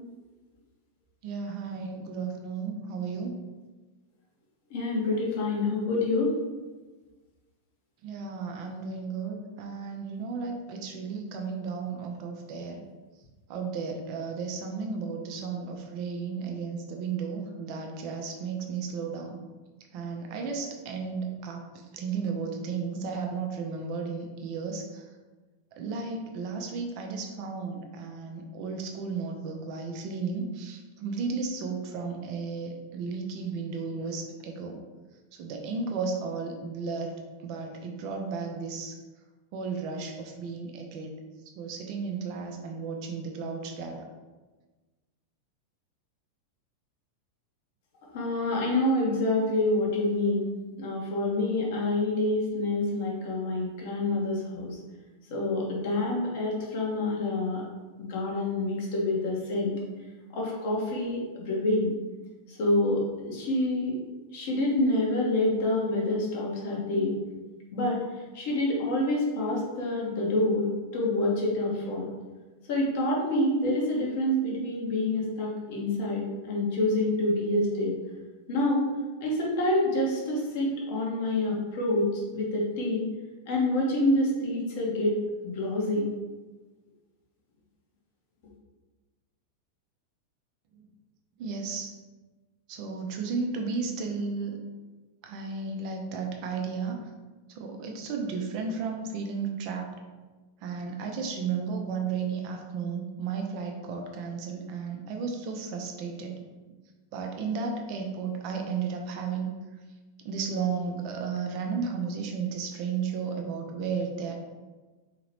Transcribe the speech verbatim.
Yeah, hi, good afternoon. How are you? Yeah, I'm pretty fine. How about you? Yeah, I'm doing good. And you know, like it's really coming down out of there, out there. Uh, there's something about the sound of rain against the window that just makes me slow down. And I just end up thinking about the things I have not remembered in years. Like last week, I just found an old school notebook while cleaning, completely soaked from a leaky window years ago. So the ink was all blurred, but it brought back this whole rush of being a kid. So sitting in class and watching the clouds gather. Uh, I know exactly what you mean. Uh, for me, a rainy day smells like uh, my grandmother's house. So, damp earth from her uh, garden mixed with the scent of coffee brewing. So, she she did never let the weather stops her day, but she did always pass the, the door to watch it uh, fall. So it taught me there is a difference between being stuck inside and choosing to be a still. Now, I sometimes just uh, sit on my approach with a tea and watching the streets uh, get glossy. Yes. So choosing to be still, I like that idea. So it's so different from feeling trapped. And I just remember one rainy afternoon, my flight got cancelled and I was so frustrated. But in that airport, I ended up having this long, uh, random conversation with a stranger about where they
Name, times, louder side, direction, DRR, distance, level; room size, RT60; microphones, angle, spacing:
voice 1, 1.2-3.4 8.0-12.8 13.5-19.4 19.9-21.6 21.9-25.1 25.8-34.8 35.3-37.1 37.4-39.0 39.5-41.2 41.6-44.1 90.7-90.9 91.4-91.9 92.7-94.6 95.2-97.0 97.5-99.9 100.6-106.4 107.1-109.5 110.2-114.4, right 5 dB, 45° right, 2 dB, 0.5 m, -34 dB
voice 2, 4.7-6.3 48.1-50.5 50.8-54.8 55.3-57.6 58.0-59.7 60.3-61.9 62.6-64.0 64.3-67.1 67.7-68.0 68.3-72.1 72.7-77.9 78.5-78.9 79.2-83.0 83.5-85.1 85.4-86.0, left 1 dB, 50° left, -3 dB, 1.0 m, -27 dB
3.8 x 2.9 x 3.0 m, 1.3 s
figure-of-eight pair, 90°, 0 cm